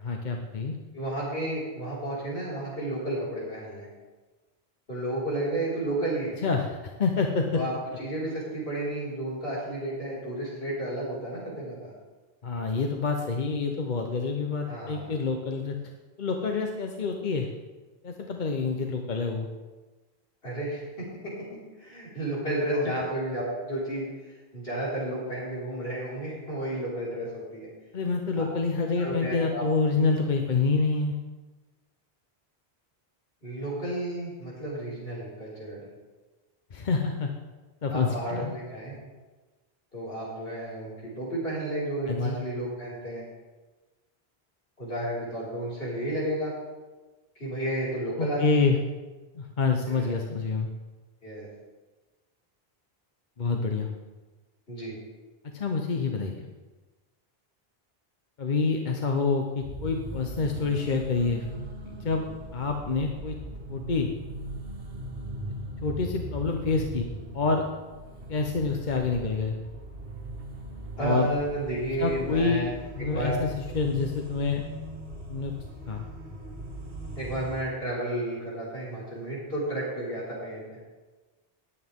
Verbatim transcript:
हाँ, क्या बताइए? कि वहाँ के वहाँ पहुँच के ना वहाँ के लोकल कपड़े पहन लें। तो लोगों को लगेगा ये तो लोकल ही है। अच्छा। तो आपको चीज़ें भी सस्ती पड़ेंगी, जो उनका असली रेट है, टूरिस्ट रेट अलग होता है ना हर जगह का। हाँ, ये तो बात सही है, ये तो बहुत गज़ब की बात बताई हाँ, कि लोकल ड्रेस तो लोकल ड्रेस कैसी होती है? कैसे पता लगेगी कि लोकल है वो? अरे लोकल ड्रेस जहाँ पे भी जाओ, जो चीज़ ज़्यादातर लोग पहन के घूम रहे होंगे, वही लोकल ड्रेस होती है। अरे मैं तो आप लोकल ही हर जगह शहरों में पहन के जाता हूँ, ओरिजिनल तो कहीं पहनी ही नहीं है। लोकल मतलब रीजनल, कल्चरल। आप समझ पहाड़ों गया। में जाएँ, तो आप जो है उनकी टोपी पहन लें, जो हाँ जी, हिमाचली लोग पहनते हैं। उदाहरण के तौर पे उनसे यही लगेगा कि भैया ये तो लोकल ओके। आदमी है। हाँ, समझ गया, समझ गया मैं। यस। बहुत बढ़िया। जी। अच्छा मुझे ये बताइए, कभी ऐसा हो कि कोई पर्सनल स्टोरी शेयर करिए, कि जब आपने कोई छोटी छोटी-सी प्रॉब्लम फेस की और कैसे उससे आगे निकल गए? अ, और अच्छा देखिए कोई मैं एक मतलब बार ऐसा सिचुएशन जिससे तुम्हें तुमने कुछ सीखा? एक बार मैं ट्रैवल कर रहा था हिमाचल में ही, तो ट्रैक पे गया था कहीं पे।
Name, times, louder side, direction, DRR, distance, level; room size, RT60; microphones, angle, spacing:
voice 1, 0.0-0.8 6.4-7.4 12.4-15.7 16.2-17.5 18.0-19.5 22.7-22.9 27.9-31.2 36.7-37.3 37.8-38.5 42.1-42.4 48.2-48.8 49.4-50.7 53.4-53.9 55.5-56.5 58.4-61.4 61.8-62.2 62.5-63.4 63.7-64.1 65.8-67.6 68.3-69.6 71.0-71.3 72.0-72.7 73.0-74.6 75.3-75.5 75.9-76.1, left 4 dB, 50° left, 3 dB, 1.0 m, -27 dB
voice 2, 0.9-3.9 4.9-6.4 7.5-7.7 8.0-11.9 14.7-15.2 20.4-21.3 21.8-24.1 24.5-27.7 28.3-28.4 29.0-29.7 33.4-35.9 37.9-38.9 39.9-43.2 44.8-46.5 47.4-48.7 49.9-50.1 51.2-51.5 54.7-55.0 71.0-72.7 73.0-73.4 77.2-80.8, right 1 dB, 70° left, -8 dB, 5.4 m, -32 dB
sound 1, 59.6-77.6, right 1 dB, 70° right, 1.9 m, -39 dB
19.0 x 8.5 x 3.6 m, 1.2 s
omnidirectional pair, 1.0 m